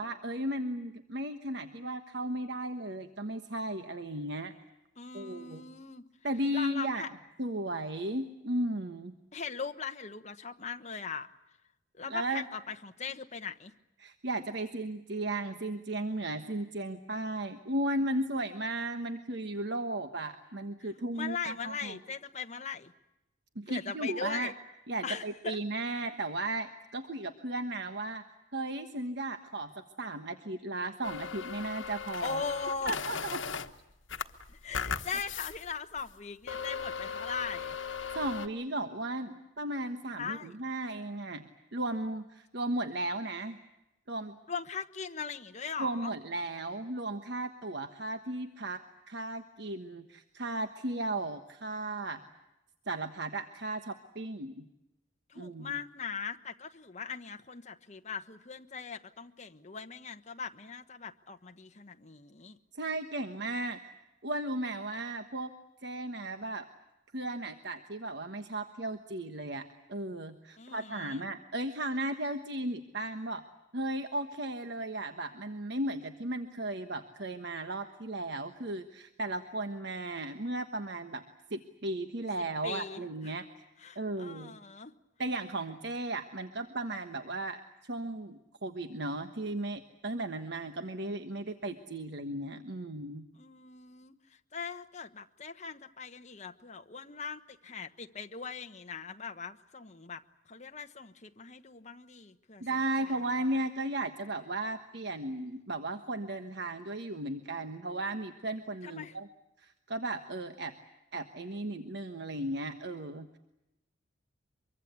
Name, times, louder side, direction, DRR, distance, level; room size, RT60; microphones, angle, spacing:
voice 1, 0.0-4.5 5.1-5.6 6.2-7.0 7.4-9.1 12.1-12.4 14.0-22.0 23.5-24.5 24.9-28.2 28.5-29.7 30.0-32.4 32.8-33.4 38.1-41.4 41.7-43.6 44.1-44.4 45.8-52.2 52.9-54.7 55.4-55.8 62.7-63.8 64.2-65.5 65.8-66.7 67.1-73.4 73.7-81.2 81.5-83.5 83.9-84.5 85.2-93.2 102.6-109.3 109.6-110.7 111.1-113.4, right 1 dB, 60° right, 7 dB, 1.3 m, -35 dB
voice 2, 5.0-6.0 6.5-7.1 9.3-11.3 11.9-13.7 21.0-22.9 23.7-24.5 25.0-25.6 32.2-33.0 34.5-37.8 40.2-40.6 44.5-46.1 55.3-62.6 70.6-71.3 82.6-83.4 83.8-84.9 93.3-94.1 94.5-100.2 100.5-102.7 103.0-103.2 108.8-109.2, left 5 dB, 35° left, 6 dB, 1.2 m, -40 dB
sound 1, 31.0-33.7 34.1-35.6 36.0-36.1 36.5-38.5, left 6 dB, 80° left, 1.3 m, -37 dB
24.5 x 23.5 x 8.3 m, 0.90 s
head